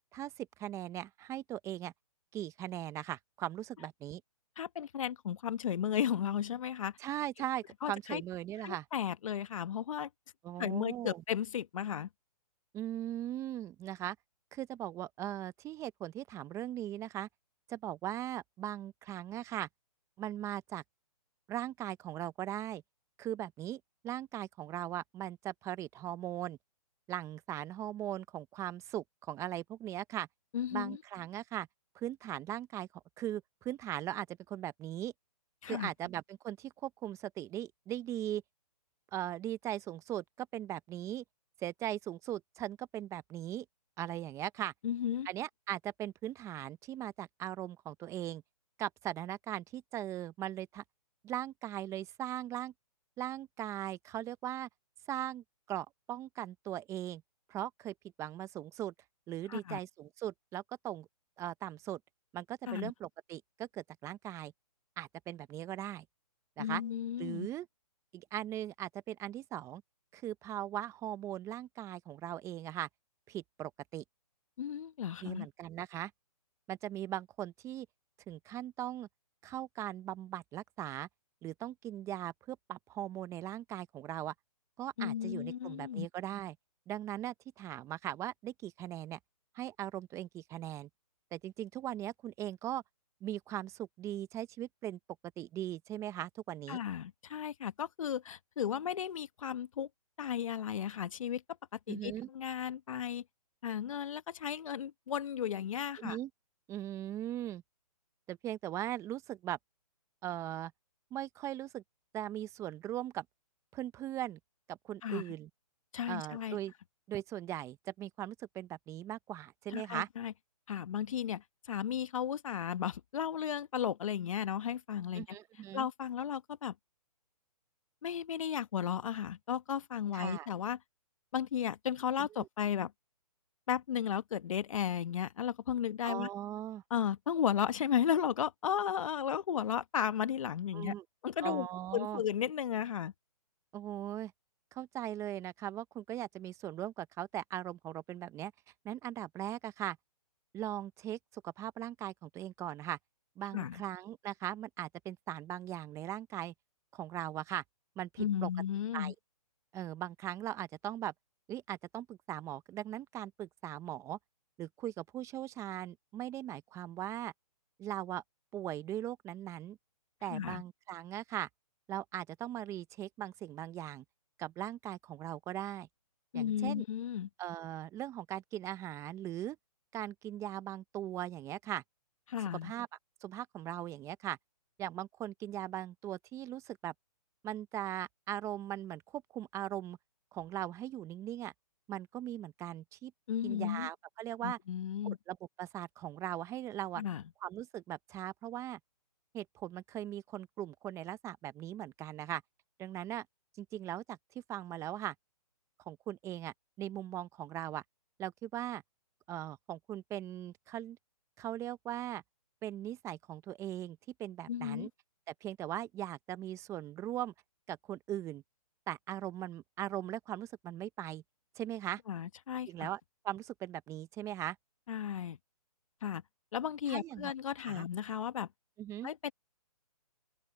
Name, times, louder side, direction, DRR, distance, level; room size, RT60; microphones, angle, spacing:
voice 1, 0.1-1.9 2.3-4.2 7.0-8.8 10.4-11.2 12.7-14.2 14.5-17.3 17.7-19.7 20.2-20.8 21.5-22.8 23.2-26.6 27.1-30.3 30.7-31.7 31.9-32.9 33.2-35.1 35.6-38.4 39.1-41.2 41.6-43.6 44.0-44.7 45.2-48.4 48.8-50.8 51.2-52.7 53.2-54.7 55.1-57.2 57.5-58.9 59.3-61.1 61.4-62.0 62.3-64.5 65.0-66.0 66.6-66.8 67.2-67.7 68.1-69.8 70.1-72.9 73.3-74.0 75.2-76.1 76.7-77.9 78.3-79.1 79.4-81.1 81.4-84.3 84.8-86.6 86.9-89.2 89.5-90.9 91.3-92.8 93.2-95.0 95.4-96.8 101.9-102.3 106.0-106.3 106.7-107.6 108.3-109.6 110.2-110.7 111.1-111.8 112.1-113.2 113.7-114.4 114.7-115.5 116.1-116.7 117.1-120.1 125.1-125.9 130.1-130.5 132.4-132.5 136.0-136.8 140.7-141.0 141.4-142.2 143.7-144.3 144.7-148.5 148.8-150.0 150.5-153.0 153.4-156.5 156.9-157.6 158.0-158.5 158.9-159.1 159.7-161.1 161.5-164.2 164.6-167.3 167.8-168.2 168.5-169.8 170.2-171.5 171.9-174.0 174.4-175.9 176.3-176.8 177.4-179.6 179.9-181.8 182.5-182.9 183.2-184.4 184.8-186.9 187.4-190.0 190.3-191.5 191.9-193.1 193.4-194.6 195.0-197.0 197.4-198.8 199.3-202.4 202.8-203.3 203.6-204.2 204.5-205.1 205.9-207.8 208.2-208.8 209.3-211.0 211.4-212.2 212.6-214.9 215.4-217.3 217.7-218.4 218.9-221.2 221.6-222.0 222.7-223.0 223.2-224.6 226.9-227.3 227.7-227.9 228.8-229.1, right 12 dB, 15° right, 0.9 m, -39 dB
voice 2, 4.6-7.0 7.8-8.2 8.6-10.1 10.6-12.1 30.5-31.0 35.6-35.9 44.8-45.3 59.5-59.8 62.7-62.9 66.6-67.5 74.6-75.5 85.0-86.1 96.7-99.9 100.2-101.4 101.9-103.2 103.6-106.2 115.0-115.2 115.9-116.6 119.7-120.3 120.7-125.4 125.7-126.7 128.0-130.8 131.3-132.9 133.7-136.3 136.9-140.9 141.2-141.7 141.9-143.1 153.5-153.8 158.2-159.1 170.3-170.6 176.3-177.3 182.3-182.7 193.3-193.9 194.4-195.2 197.0-197.2 214.5-214.9 222.1-222.9 224.9-225.4 226.0-226.2 226.5-228.5 229.0-229.3, left 9 dB, 55° left, 1.6 m, -34 dB
open air
hypercardioid pair, 145°, 20 cm